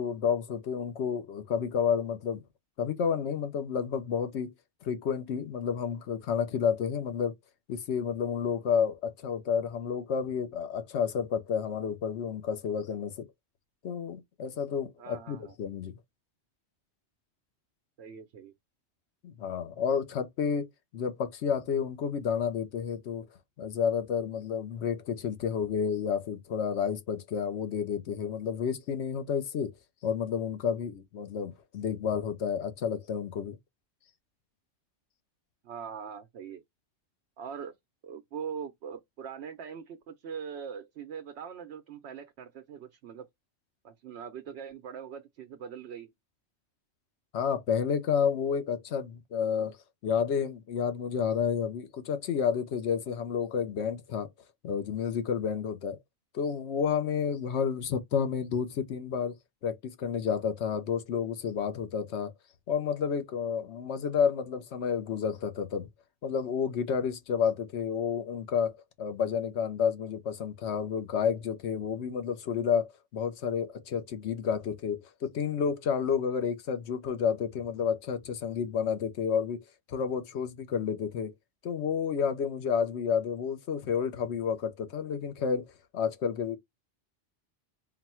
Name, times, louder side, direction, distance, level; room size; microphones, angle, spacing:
voice 1, 0.0-2.4 2.8-4.5 4.8-7.3 7.7-13.3 13.8-15.9 19.2-20.7 20.9-23.2 23.6-29.7 30.0-33.6 47.3-49.8 50.0-54.3 54.6-56.0 56.3-59.3 59.6-62.3 62.7-65.9 66.2-79.6 79.9-81.3 81.6-85.7 85.9-86.6, left 7 dB, 75° left, 1.0 m, -30 dB
voice 2, 15.0-15.5 18.0-18.5 35.6-36.6 37.4-37.8 38.0-43.3 43.8-46.1, right 7 dB, 70° right, 0.9 m, -42 dB
4.0 x 2.2 x 4.2 m
omnidirectional pair, 1.2 m